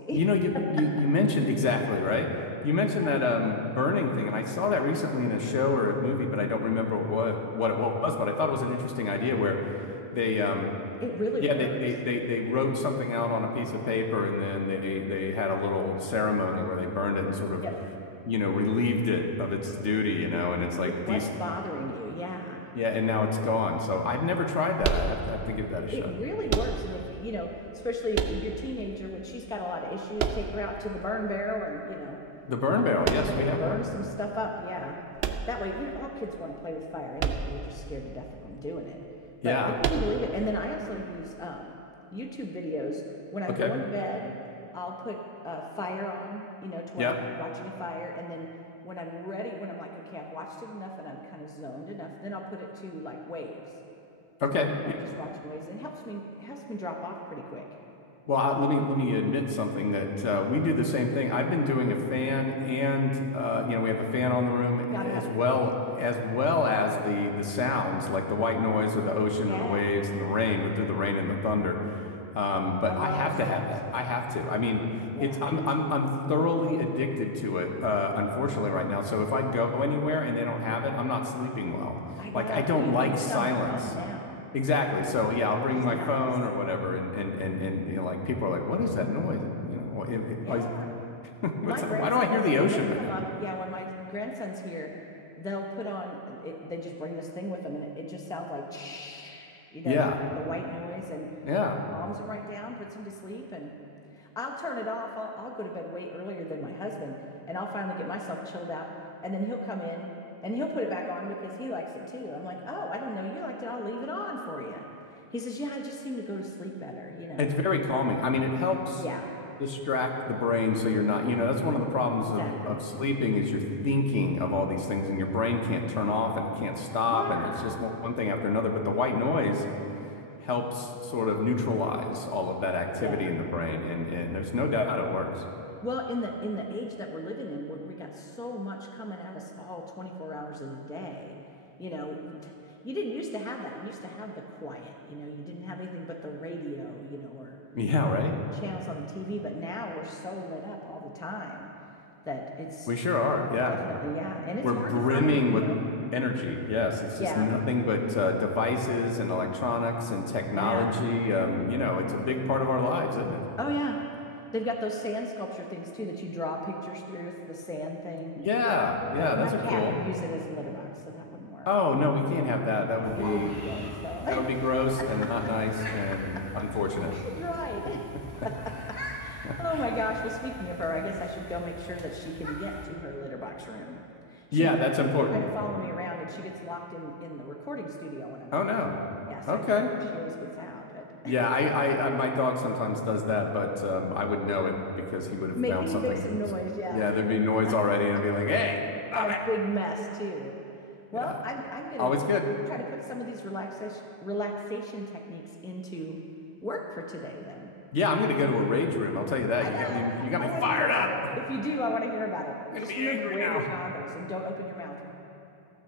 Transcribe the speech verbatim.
You know, you, you, you mentioned exactly, right? You mentioned that um, burning thing, and I saw that recently in a show or a movie, but I don't remember what, what it was, but I thought it was an interesting idea where they, um, it really yeah, they, they, they, they wrote something out on a piece of paper, and then they, they had a little ceremony where they burned it and sort of, yep. you know, relieved it of its duty, you know, and it's like... What's bothering you, yeah. Yeah, and now it's gone. So I've never tried that. I have to, have to give that a shot. It really works. And if, you know, especially if your teenager, when she's got a lot of issues, take her out to the burn barrel and, you know. The burn barrel, yes, we have burn some stuff up, yeah. That way, you know, all kids want to play with fire anyway. They're just scared to death of them doing it. But yeah. I can believe it. And then I also use um, YouTube videos. When I okay. go in bed, I'll put uh, fire on, you know, to yep. I'm watching a fire, and then when I'm ready, when I'm like, okay, I've watched it enough and I'm kind of zoned enough, then I'll put it to like waves. Okay. I'm just watching waves. It helps me helps me drop off pretty quick. Well, I, let me let me admit something that uh, we do the same thing. I've been doing a fan, and uh, you know, we have a fan on the room, as well as well as the the sounds like the white noise of the ocean yeah. and the waves and the rain. We do the rain and the thunder. Um, but I have to have that. I have to. I mean, it's I'm I'm, I'm thoroughly addicted to it. Uh, unfortunately, right now. So if I go anywhere and they don't have it, I'm not sleeping well. Like I don't like silence. Exactly. So yeah, I'll bring my phone or whatever, and and, and, and you know, like people are like, "What is that noise?" You know, it, it, yeah. what's why don't I hear the ocean? Yeah, when my grandson's here, they'll put on. It, they just bring this thing with them, and it, it just sounds like. You know, yeah. the white noise, and yeah. calms them right down, puts them to sleep, and I'll turn it off. I'll, I'll go to bed way earlier than my husband, and I'll finally get myself chilled out, and then he'll come in, and he'll put it back on because he likes it too. I'm like, oh, I don't know, you liked it, I'll leave it on for you. He says, yeah, I just seem to go to sleep better, you know. It's very calming. I mean, it helps yeah. distract the brain so you're not, you know, that's one of the problems of, exactly. of sleeping is you're thinking of all these things and your brain can't turn off and it can't stop yeah. and it's just one thing after another. But the white noise helps sort of neutralize all of that activity in the brain, and, and there's no doubt it works. Well, in the in the age that we're living in, we got so much coming at us all twenty-four hours a day, you know. You didn't used to have that. You used to have the quiet, you know. You didn't have anything but the radio, you know, or yeah, right. channels on the T V. But now we're so lit up all the time that it's we sure are, yeah, yeah. And it's we're brimming with energy. Yes, it's just yeah. nothing but uh, devices and electronics and technology. Yeah. Um, you know, it's a big part of our lives, isn't it? Oh yeah. They've got those sand sculpture things too that you draw pictures through, the sand thing. Yeah, yeah, that's cool. I can't use it as a letterbox, so that wouldn't work. Oh no, we can't have that. That would be that would be gross and not nice and unfortunate. Right. Oh my gosh. Well, speaking of her, I guess I should go make sure that she can get to her litter box room. She yeah, that's important. She's follow me around, and she gets locked in in the recording studio when I'm. Oh no. Yes. Okay. She always gets out. Yeah, I, I, I, my dog sometimes does that, but um, I would know it because he would have Maybe found something. Maybe some noise, yeah. Yeah, there'd be noise already, and I'd be like, hey! That's a big mess, too. Well, yeah. I'm, I'm going Always good. try to put some of these relaxation, relaxation techniques into work for today, then. Yeah, I'm going to go to a rage room, I'll tell you that. You got me, you got me fired up. If you do, I want to hear about it. Just be angry now. And don't open your mouth.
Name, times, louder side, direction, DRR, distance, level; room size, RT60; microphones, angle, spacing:
voice 1, 0.1-2.3 2.6-9.6 10.1-10.7 11.4-17.6 18.3-21.2 22.7-26.1 32.5-33.8 39.4-39.7 43.6-43.7 47.0-47.2 54.4-55.0 58.3-72.0 72.3-82.0 82.3-83.7 84.5-90.7 91.2-93.1 99.8-100.2 101.4-101.8 117.4-119.0 119.6-129.6 130.4-135.3 147.7-148.3 152.9-153.8 154.6-155.6 156.1-163.4 168.4-169.9 171.7-173.5 174.2-177.1 179.4-179.6 184.5-185.4 188.5-188.9 189.5-189.9 191.3-196.3 196.9-198.9 199.1-199.4 202.0-202.5 207.9-211.1 212.7-213.6, left 3 dB, 85° left, 4 dB, 1.3 m, -27 dB
voice 2, 11.0-11.8 17.6-17.7 20.8-22.7 25.9-32.2 32.8-32.9 33.2-35.0 35.5-39.0 39.4-39.6 39.8-41.7 42.1-43.0 43.3-44.3 44.7-45.2 45.4-48.5 48.8-53.6 54.5-57.6 64.9-65.6 69.4-70.0 72.9-73.7 75.1-75.9 82.2-84.3 85.7-86.3 90.4-90.9 91.7-94.9 95.4-100.1 100.4-101.3 101.9-103.7 104.2-107.2 107.5-108.9 109.2-110.1 110.4-114.8 115.2-117.5 119.0-119.3 122.2-122.9 127.1-127.7 133.0-133.4 135.8-141.4 141.8-147.6 147.9-148.1 148.5-151.7 152.2-152.9 153.7-155.8 157.2-157.5 160.5-161.0 163.6-164.0 164.5-168.4 169.2-171.7 172.9-174.4 175.2-175.6 176.1-176.2 177.3-178.0 178.4-178.5 179.1-184.0 184.3-184.7 185.3-188.7 189.3-191.3 195.5-197.2 197.6-197.8 199.1-200.6 201.1-202.2 202.7-206.2 206.6-207.7 209.6-215.1, left 1 dB, 5° left, 2 dB, 0.7 m, -35 dB
sound 1, 24.8-25.6 26.5-27.2 28.1-28.8 30.2-31.0 33.0-33.6 35.2-36.1 37.2-37.7 38.0-38.1 39.8-40.4, right 6 dB, 65° right, 0.9 m, -30 dB
sound 2, 173.0-182.9, left 1 dB, 20° left, 1.1 m, -42 dB
14.5 x 6.3 x 7.0 m, 2.8 s
omnidirectional pair, 1.2 m